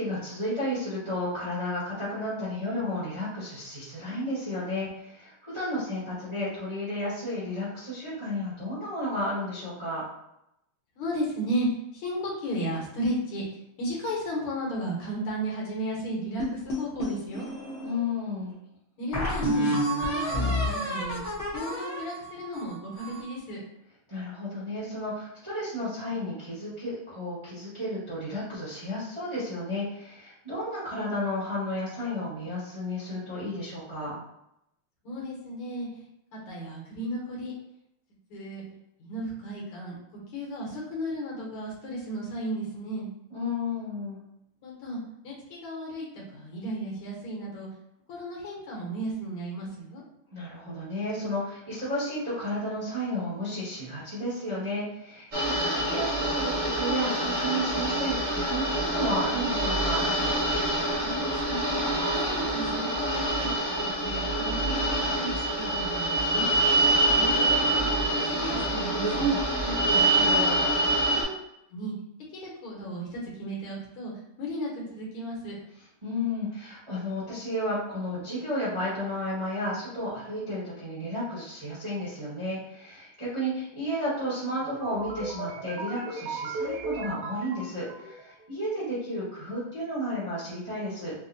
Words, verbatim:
日が続いたりすると体が硬くなったり夜もリラックスしづらいんですよね。普段の生活で取り入れやすいリラックス習慣にはどんなものがあるんでしょうか？そうですね。深呼吸やストレッチ、短い散歩などが簡単に始めやすいリラックス方法ですよ。うん。寝る前に数分ヨガをしたり、体を暗くするのも効果的です。なるほどね。そのストレスの際に気づけ、こう気づけるとリラックスしやすそうですよね。どんな体の反応やサインを目安にするといいでしょうか？そうですね。肩や首のこり、頭痛、胃の不快感、呼吸が浅くなるなどがストレスのサインですね。うーん。また、寝つきが悪いとかイライラしやすいなど、心の変化も目安になりますよ。なるほどね。その忙しいと体のサインを無視しがちですよね。気づきやすくする工夫や初心者向け工夫というのはあるんでしょうか？そうですね。毎日数分だけ呼吸や呼吸法を意識して行うと、体のリズムが崩れやすくなります。なるほど。にできる行動を一つ決めておくと無理なく続きます。うん、あの私はこの授業やバイトの合間や外を歩いている時にリラックスしやすいんですよね。逆に家だとスマートフォンを見てしまってリラックスしづらいことが多いんです。家でできる工夫っていうのがあれば知りたいです。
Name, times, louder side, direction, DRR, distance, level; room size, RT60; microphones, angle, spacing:
voice 1, 0.0-10.0 17.8-18.6 24.1-34.2 43.3-44.2 50.3-60.1 69.6-70.7 76.0-91.1, left 1 dB, 20° right, -10 dB, 1.0 m, -32 dB
voice 2, 11.0-13.4 13.8-17.5 19.0-21.2 21.5-23.6 35.0-36.0 36.3-37.5 38.3-38.6 39.0-43.1 44.6-47.7 48.1-50.0 61.0-61.8 62.1-63.5 63.8-67.8 68.1-69.4 71.1-71.3 71.7-71.9 72.3-74.1 74.4-75.6, equal, 80° left, -3 dB, 2.0 m, -34 dB
sound 1, 16.4-17.9 18.5-18.6 19.1-23.3, equal, 50° left, 0.9 m, -30 dB
sound 2, 55.3-71.2, right 1 dB, 65° right, 0.4 m, -26 dB
sound 3, 84.1-88.3, right 3 dB, 85° right, 0.9 m, -37 dB
5.1 x 2.1 x 2.6 m, 0.82 s
omnidirectional pair, 2.4 m